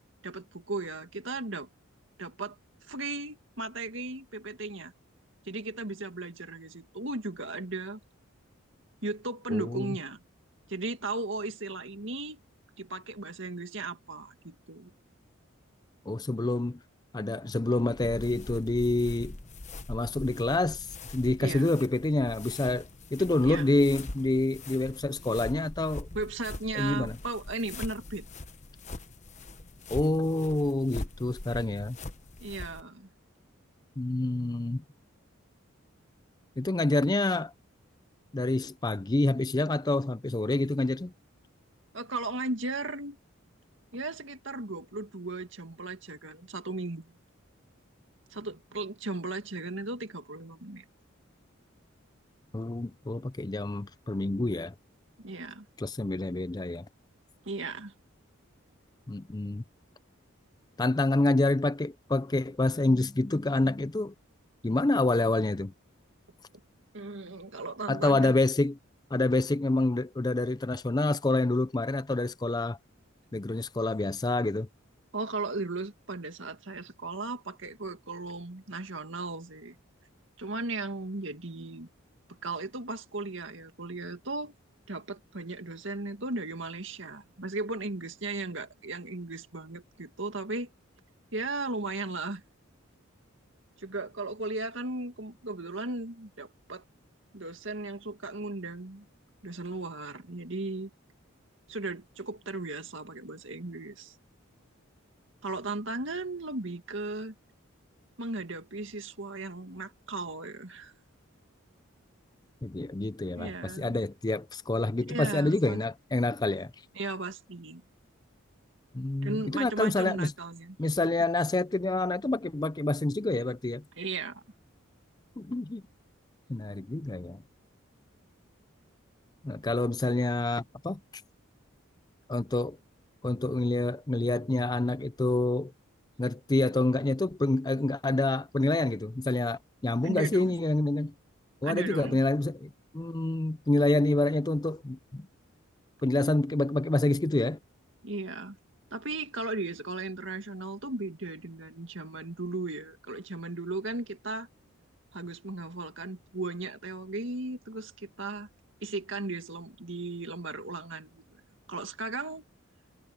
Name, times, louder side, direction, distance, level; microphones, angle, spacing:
voice 1, 0.2-1.7 2.2-2.6 2.9-4.9 5.4-8.0 9.0-10.2 10.7-12.4 12.8-14.9 21.4-21.7 23.4-23.7 26.1-28.3 32.4-33.1 41.9-43.2 43.9-47.2 48.3-50.8 55.2-55.7 57.5-57.9 66.9-68.4 75.1-79.8 80.4-81.9 82.3-84.5 84.9-90.7 91.3-92.4 93.8-96.8 97.3-99.1 99.4-100.9 101.7-104.2 105.4-107.4 108.2-110.9 113.4-114.0 115.1-115.8 117.0-117.8 119.2-120.8 124.0-124.4 140.0-140.5 141.6-142.2 148.0-148.6 148.9-154.5 155.1-158.5 158.8-161.2 161.7-162.4, right 3 dB, 60° right, 2.1 m, -36 dB
voice 2, 9.5-9.9 16.1-16.8 17.1-19.4 19.9-26.1 26.7-27.2 29.9-32.0 34.0-34.8 36.6-37.5 38.3-41.1 52.5-54.7 55.8-56.9 59.1-59.6 60.8-64.1 64.6-65.7 67.9-68.8 69.1-72.8 73.3-74.7 112.6-116.7 118.9-120.3 120.8-123.8 125.4-125.8 126.5-127.4 129.4-131.2 132.3-132.8 133.2-135.7 136.2-141.1 141.6-145.3 146.0-147.6, left 2 dB, 20° left, 0.4 m, -27 dB
sound 1, 17.8-32.8, left 2 dB, 35° left, 1.0 m, -42 dB
head